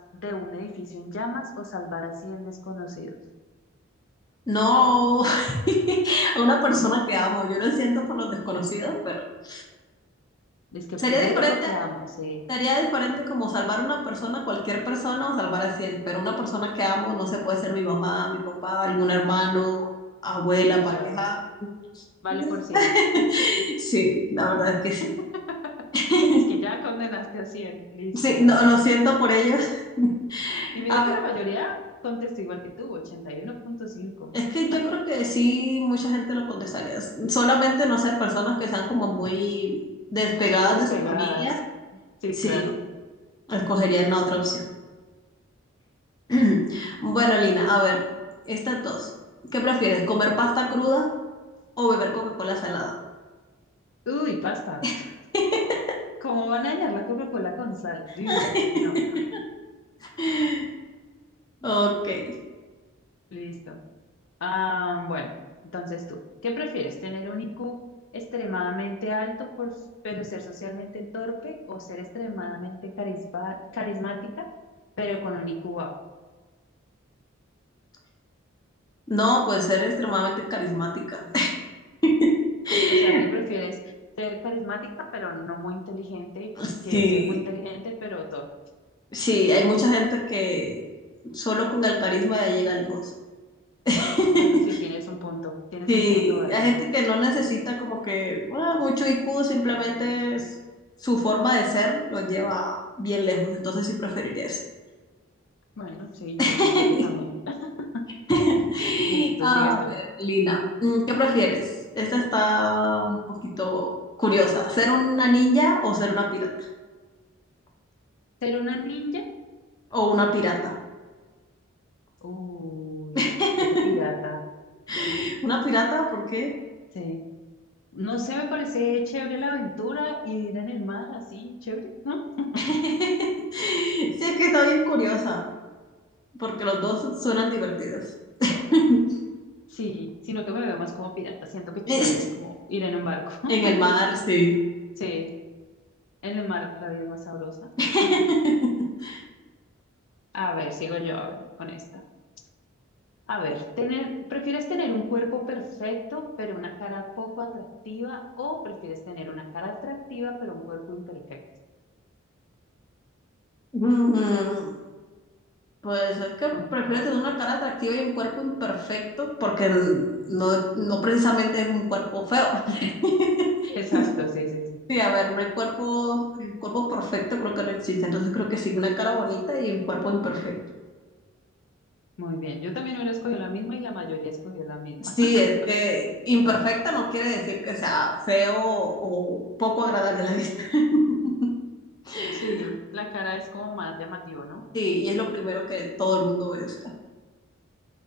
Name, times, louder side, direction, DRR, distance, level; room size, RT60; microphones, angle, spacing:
voice 1, 0.1-3.2 10.7-12.4 20.6-21.2 22.2-22.9 25.0-26.1 26.5-28.7 30.7-34.4 34.7-34.8 40.7-41.5 42.2-42.8 54.1-55.1 56.2-59.0 63.3-63.8 64.4-65.3 65.7-67.8 68.1-69.7 70.0-74.5 75.0-76.0 82.9-83.8 84.2-86.5 86.8-88.5 94.4-96.7 105.8-108.1 109.1-109.9 118.4-119.3 122.2-123.4 123.8-124.4 126.9-127.3 127.9-132.6 139.7-143.9 145.0-145.3 146.2-147.7 150.3-152.0 153.3-161.4 166.5-167.4 172.5-172.9 173.8-174.8 182.2-185.4 192.4-194.6, left 2 dB, 70° left, 5 dB, 0.4 m, -31 dB
voice 2, 4.5-9.6 11.0-11.7 12.5-19.9 20.2-21.4 22.0-22.1 22.3-25.0 25.9-26.5 28.1-31.1 34.3-39.8 40.1-41.6 42.4-42.7 43.5-44.6 46.3-48.0 48.5-49.1 49.5-51.1 51.8-52.9 54.8-54.9 55.3-56.0 58.3-59.4 60.0-60.7 61.6-62.3 79.1-81.5 82.0-82.4 82.6-83.3 86.6-87.4 89.1-90.8 91.3-93.1 93.9-94.8 95.9-100.5 101.0-104.6 106.4-107.1 108.3-111.7 112.0-116.5 119.9-120.7 123.1-123.9 124.9-126.5 132.6-135.4 136.4-138.0 138.4-139.0 141.9-142.1 143.5-144.5 147.8-149.2 163.7-164.7 165.8-172.5 173.0-174.1 174.9-180.6 185.0-191.5 192.1-192.5 194.7-196.8, left 1 dB, 20° left, 1 dB, 0.5 m, -23 dB
4.0 x 2.7 x 4.8 m, 1.3 s
head